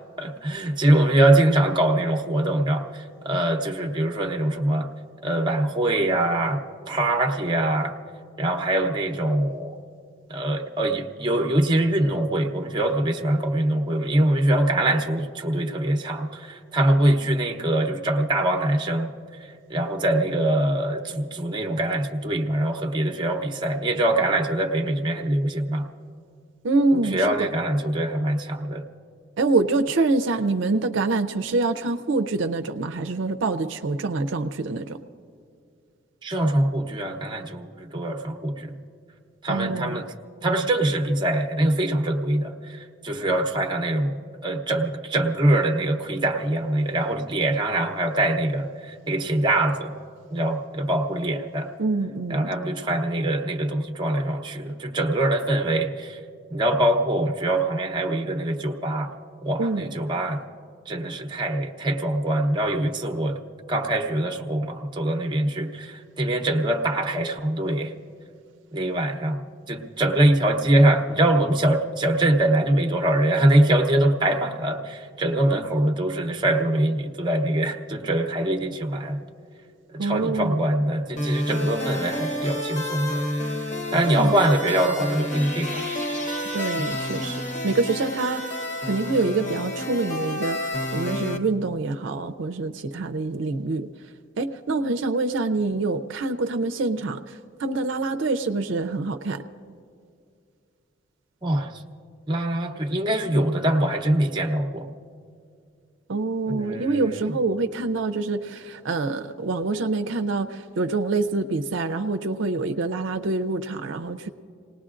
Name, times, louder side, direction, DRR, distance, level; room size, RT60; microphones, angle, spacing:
voice 1, 0.2-4.9 5.2-8.0 8.4-9.8 10.3-19.1 19.4-25.9 26.9-28.8 36.2-38.7 39.4-40.1 40.4-44.2 44.4-49.9 50.3-51.7 52.3-56.2 56.5-59.2 59.4-60.4 60.9-63.4 63.7-67.9 68.7-79.2 79.9-83.7 83.9-85.9 86.8-86.9 101.4-101.8 102.3-104.9 106.5-107.4, right 1 dB, 25° right, 3 dB, 0.7 m, -23 dB
voice 2, 26.6-27.5 29.4-35.0 39.5-40.0 51.8-52.5 59.6-59.9 80.0-80.6 84.2-84.3 86.5-93.9 94.4-99.4 106.1-114.3, right 3 dB, 65° right, 7 dB, 0.5 m, -26 dB
sound 1, 81.2-91.4, left 1 dB, 35° left, 1.0 m, -29 dB
27.5 x 19.0 x 2.5 m, 2.4 s
head